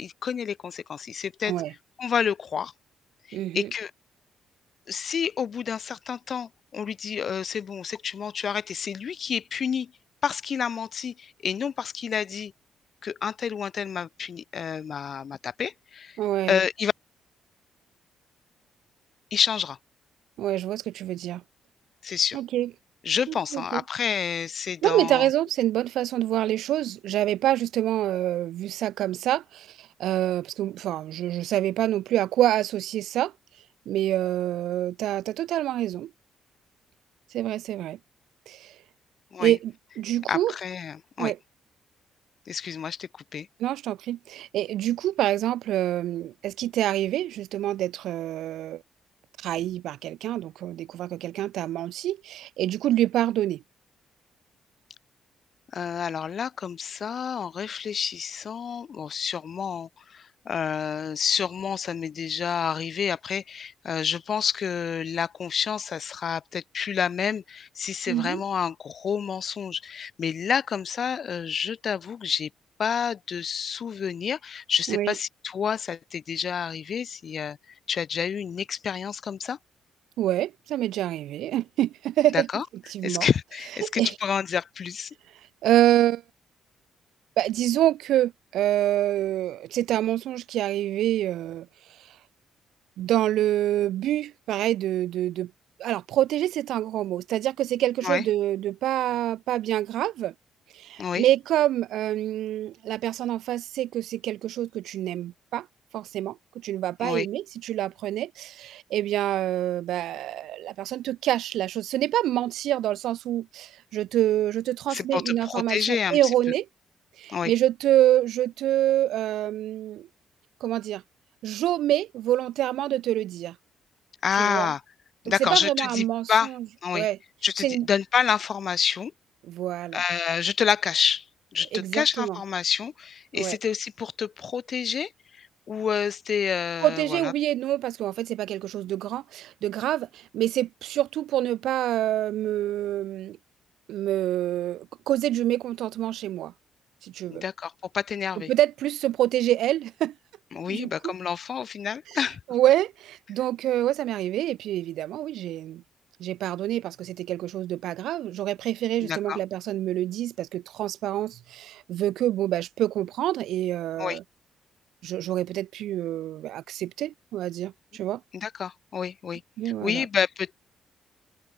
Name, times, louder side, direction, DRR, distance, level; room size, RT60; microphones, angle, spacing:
voice 1, 0.0-1.5 2.0-2.7 3.3-3.9 4.9-9.9 10.2-12.5 13.0-16.2 16.5-16.9 19.3-19.8 22.0-22.4 23.0-25.3 39.3-39.6 40.3-41.3 42.5-43.5 55.7-72.5 72.8-77.6 77.9-79.6 82.3-82.6 83.0-85.1 98.0-98.2 101.0-101.3 107.0-107.3 114.9-116.3 117.3-117.5 124.2-124.8 125.2-126.5 126.8-127.1 127.4-129.1 129.9-131.2 131.5-137.3 147.3-148.5 150.5-152.4 159.0-159.4 164.0-164.2 168.3-169.4 169.8-170.5, left 7 dB, 50° left, 3.0 m, -28 dB
voice 2, 3.3-3.7 16.2-16.6 20.4-21.4 22.3-22.7 23.3-23.8 24.8-33.3 33.9-36.1 37.3-38.0 38.5-38.7 39.4-40.5 41.2-41.4 43.6-48.8 49.4-53.6 68.1-68.4 74.9-75.1 80.2-82.5 82.9-83.3 83.8-84.1 85.6-86.2 87.4-91.7 93.0-95.5 95.8-100.3 100.7-105.7 105.9-106.4 106.6-116.6 117.2-120.1 120.6-121.0 121.4-123.6 124.4-124.7 125.4-126.5 126.9-127.2 127.6-127.9 129.5-130.0 131.7-132.4 133.3-133.6 136.8-143.4 143.9-146.5 147.0-147.4 148.5-150.1 150.7-151.1 152.5-155.8 156.2-164.2 165.0-168.2 169.6-170.1, right 13 dB, 80° right, 2.1 m, -26 dB
open air
cardioid pair, 90°, 0 cm